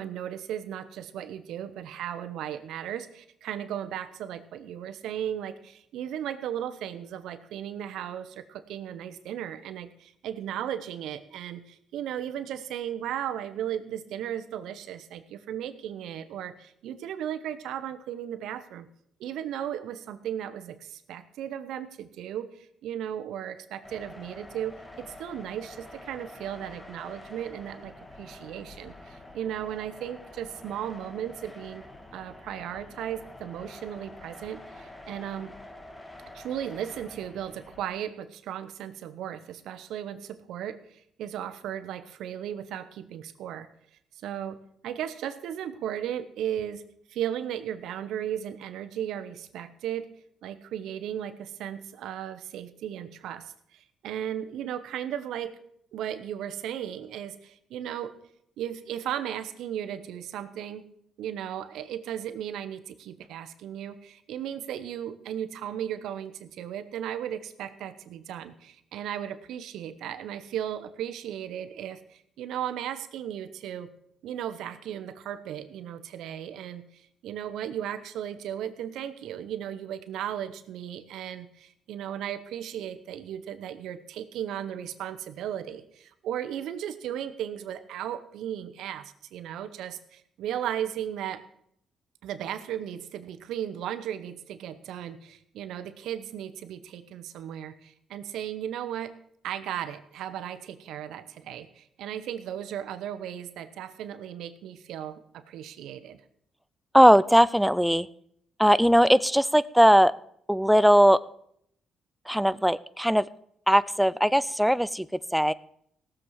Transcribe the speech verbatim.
notices not just what you do, but how and why it matters. Kind of going back to like what you were saying, like even like the little things of like cleaning the house or cooking a nice dinner and like acknowledging it. And, you know, even just saying, wow, I really, this dinner is delicious. Thank you for making it. Or you did a really great job on cleaning the bathroom. Even though it was something that was expected of them to do, you know, or expected of me to do, it's still nice just to kind of feel that acknowledgement and that like appreciation, you know. And I think just small moments of being uh, prioritized, emotionally present, and um, truly listened to builds a quiet but strong sense of worth, especially when support is offered like freely without keeping score. So I guess just as important is feeling that your boundaries and energy are respected, like creating like a sense of safety and trust. And, you know, kind of like what you were saying is, you know, if, if I'm asking you to do something, you know, it doesn't mean I need to keep asking you. It means that you, and you tell me you're going to do it, then I would expect that to be done. And I would appreciate that. And I feel appreciated if, you know, I'm asking you to, you know, vacuum the carpet, you know, today. And you know what, you actually do it, then thank you. You know, you acknowledged me, and, you know, and I appreciate that you did, that you're taking on the responsibility. Or even just doing things without being asked, you know, just realizing that the bathroom needs to be cleaned, laundry needs to get done, you know, the kids need to be taken somewhere, and saying, you know what, I got it. How about I take care of that today? And I think those are other ways that definitely make me feel appreciated. Oh, definitely. Uh, you know, it's just like the little kind of like kind of acts of, I guess, service, you could say,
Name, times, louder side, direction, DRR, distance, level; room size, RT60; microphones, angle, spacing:
voice 1, 0.0-18.9 19.2-31.8 32.1-35.5 36.3-43.7 44.2-44.6 44.8-46.8 47.1-50.1 50.4-55.6 55.9-58.1 58.6-60.9 61.2-73.9 74.2-91.5 92.2-99.2 99.4-106.2, right 10 dB, 85° right, 10 dB, 0.9 m, -36 dB
sound 1, 23.8-37.8, left 1 dB, 15° left, 1.6 m, -47 dB
voice 2, 106.9-108.1 108.6-110.1 110.5-111.2 112.3-113.3 113.7-115.1 115.3-115.5, equal, ahead, 16 dB, 0.4 m, -19 dB
18.0 x 7.3 x 4.8 m, 0.70 s
cardioid pair, 90°, 0 cm